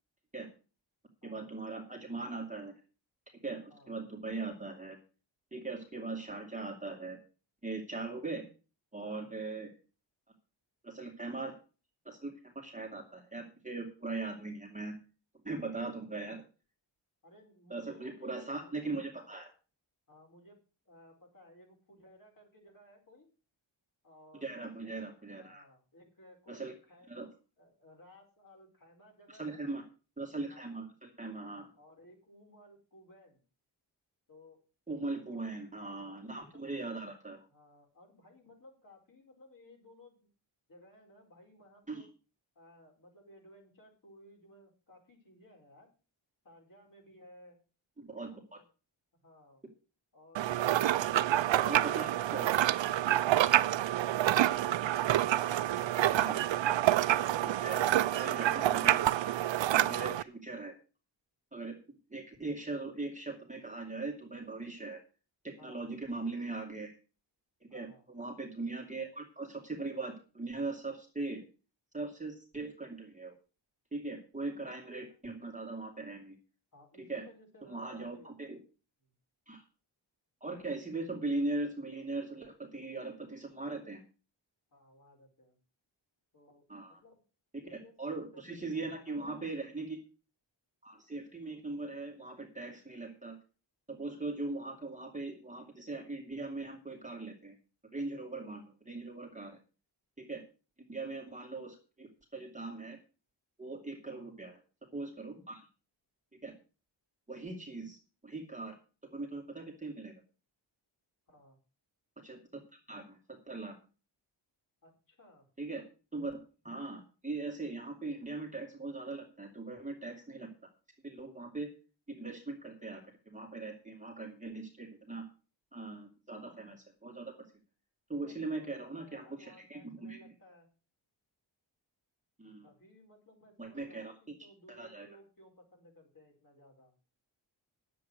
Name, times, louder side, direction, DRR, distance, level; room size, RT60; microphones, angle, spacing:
voice 1, 1.2-2.7 3.4-5.0 5.5-7.2 7.6-8.4 8.9-9.7 10.8-11.5 12.1-15.0 15.4-16.4 17.7-19.5 24.4-25.6 26.5-26.7 27.1-27.3 29.3-29.8 30.2-31.7 34.9-37.4 41.9-42.0 48.0-48.6 51.5-52.5 56.1-56.4 57.4-57.8 58.2-59.3 59.7-60.7 61.5-61.8 62.1-65.0 65.4-67.0 67.6-71.4 71.9-73.3 73.9-76.4 77.0-77.2 77.7-78.6 79.5-79.6 80.4-84.0 86.7-87.0 87.5-90.0 90.8-93.3 93.9-97.6 97.9-99.6 100.2-100.4 100.9-103.0 103.6-104.6 104.9-105.6 106.4-106.5 107.3-108.0 108.2-108.8 109.1-110.1 112.2-112.6 112.9-113.7 115.6-115.8 116.1-116.4 116.6-120.5 121.0-121.7 122.1-125.3 125.7-126.8 127.0-127.3 128.1-130.2 132.4-132.7 133.6-134.1 134.8-135.1, right 3 dB, 15° right, 1 dB, 2.3 m, -40 dB
voice 2, 3.7-4.0 9.0-9.3 15.6-16.0 17.2-19.2 20.1-23.3 24.0-24.5 25.3-27.1 27.6-29.7 30.5-30.8 31.4-33.4 34.3-34.6 35.3-35.5 35.8-36.9 37.5-40.3 40.7-42.1 42.5-45.9 46.4-47.6 48.1-48.6 49.2-49.6 50.1-52.1 52.7-55.4 55.9-56.9 65.6-66.0 67.7-68.1 76.7-78.3 79.0-79.1 84.7-85.6 86.3-87.2 87.5-88.0 88.3-89.6 98.3-98.5 104.0-104.3 111.3-111.6 114.8-115.5 128.2-130.7 132.6-136.9, left 1 dB, 45° left, 0 dB, 4.6 m, -59 dB
sound 1, 50.3-60.2, right 13 dB, 70° right, 0.5 m, -28 dB
10.5 x 7.8 x 6.4 m, 0.35 s
wide cardioid pair, 140°, 47 cm